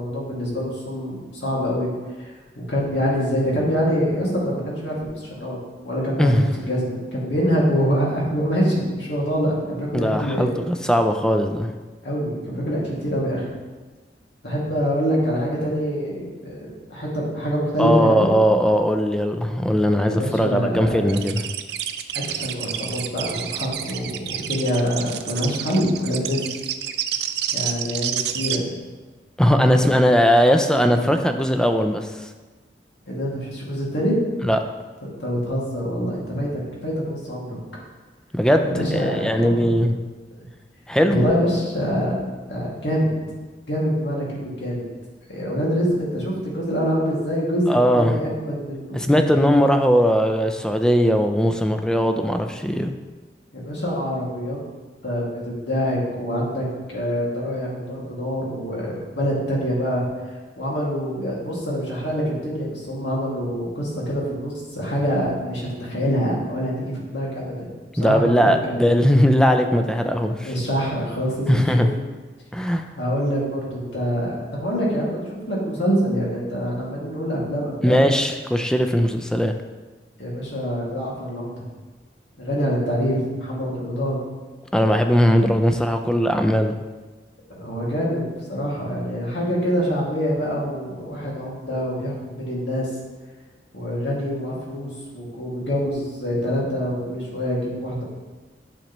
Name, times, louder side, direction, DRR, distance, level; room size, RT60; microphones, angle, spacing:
voice 1, 0.0-1.9 2.2-2.3 2.7-5.6 5.8-10.5 12.0-13.5 14.4-18.3 20.0-21.0 22.3-26.4 27.5-28.6 29.9-30.0 33.1-34.2 35.2-37.5 38.6-39.3 39.6-39.7 41.1-42.1 42.5-43.1 43.7-44.8 45.3-49.0 53.5-54.6 55.0-60.1 60.6-67.5 68.0-68.7 70.4-71.9 73.0-78.0 80.2-81.7 82.4-84.2 87.5-88.2 88.5-92.9 93.7-98.0, equal, 90° left, -5 dB, 2.3 m, -25 dB
voice 2, 9.9-11.7 17.8-21.5 29.4-32.1 34.4-34.6 38.3-39.9 40.9-41.2 47.7-48.2 48.9-52.9 68.0-70.5 71.5-71.9 72.5-72.8 77.8-79.5 84.7-86.7, equal, 5° left, 6 dB, 0.4 m, -19 dB
sound 1, 21.1-28.6, right 10 dB, 65° right, 0.4 m, -29 dB
8.8 x 6.5 x 3.1 m, 1.3 s
head